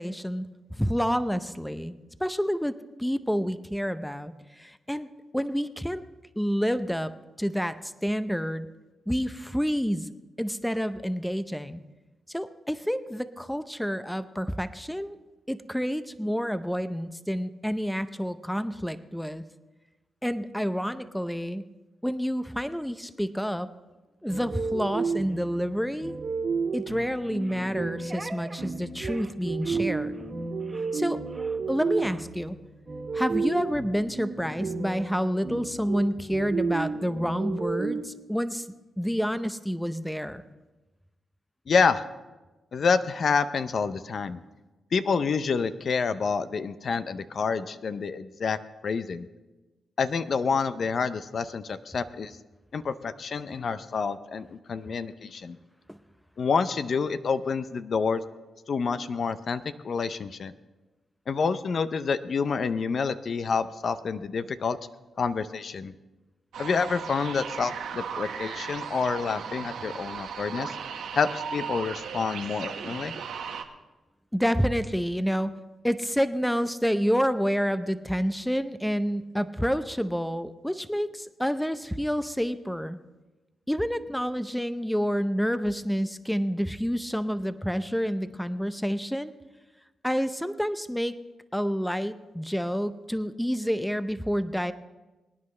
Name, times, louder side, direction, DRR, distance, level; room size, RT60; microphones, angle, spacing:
voice 1, 0.0-2.7 3.0-5.1 5.3-6.0 6.4-8.7 9.1-10.1 10.4-11.8 12.3-15.2 15.5-19.4 20.2-21.6 22.0-23.7 24.2-26.1 26.7-30.2 30.9-31.2 31.7-32.6 33.1-38.7 39.0-40.4 55.9-56.0 74.3-75.6 75.8-83.0 83.7-89.3 90.0-91.1 91.5-94.7, equal, 5° left, 12 dB, 0.6 m, -28 dB
sound 1, 24.3-38.0, right 4 dB, 60° right, 1.8 m, -32 dB
sound 2, 25.3-25.4 26.0-26.2 26.9-27.1 27.4-28.7 29.0-29.4 29.6-29.9 30.1-30.3 30.7-31.0 31.3-31.6 32.0-32.3, right 3 dB, 25° right, 0.8 m, -42 dB
voice 2, 41.7-42.0 42.7-44.4 44.9-48.6 48.8-49.3 50.0-52.4 52.7-55.6 56.4-58.2 58.7-60.5 61.3-64.8 65.2-65.9 66.6-70.8 71.1-73.2, left 5 dB, 60° left, 12 dB, 0.5 m, -28 dB
Radio tuner, 66.5-73.6, right 7 dB, 90° right, 1.0 m, -36 dB
23.5 x 9.7 x 3.2 m, 1.1 s
cardioid pair, 75°, 0 cm